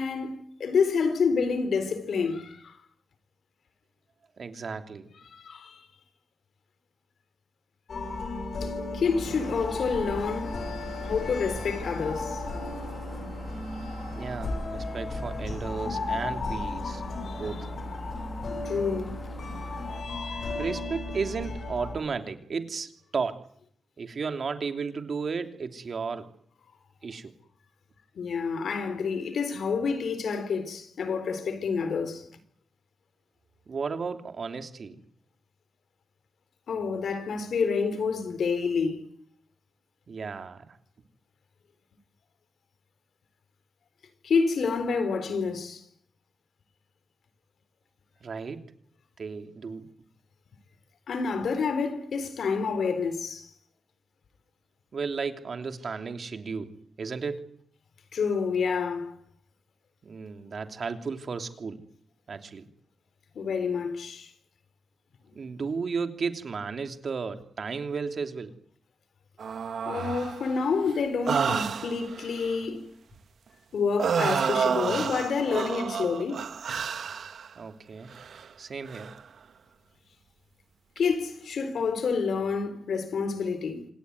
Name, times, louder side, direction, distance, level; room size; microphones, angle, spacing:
voice 1, 0.0-2.8 5.3-5.9 8.6-10.6 11.0-12.4 17.2-17.4 18.6-19.2 28.2-32.3 36.7-39.0 44.2-45.8 51.1-53.5 58.1-59.1 63.3-64.3 69.9-72.9 73.7-76.4 81.0-83.9, left 5 dB, 90° left, 3.9 m, -28 dB
voice 2, 4.4-5.1 14.2-17.0 17.4-17.7 20.6-23.5 24.0-26.3 27.0-27.3 33.7-35.0 40.1-40.8 48.2-48.7 49.2-49.9 54.9-56.7 57.0-57.6 60.0-61.8 62.3-62.7 65.3-68.5 77.5-78.1 78.6-79.1, right 5 dB, 60° right, 3.0 m, -34 dB
sound 1, 7.9-22.0, left 2 dB, 70° left, 7.5 m, -34 dB
sound 2, 9.0-20.0, left 2 dB, 25° left, 3.7 m, -44 dB
sound 3, 69.4-70.5 71.3-72.5 74.0-77.5 78.1-78.5 78.9-79.2 81.0-81.1, right 6 dB, 85° right, 1.5 m, -30 dB
27.0 x 19.0 x 9.5 m
wide cardioid pair, 115°, 0 cm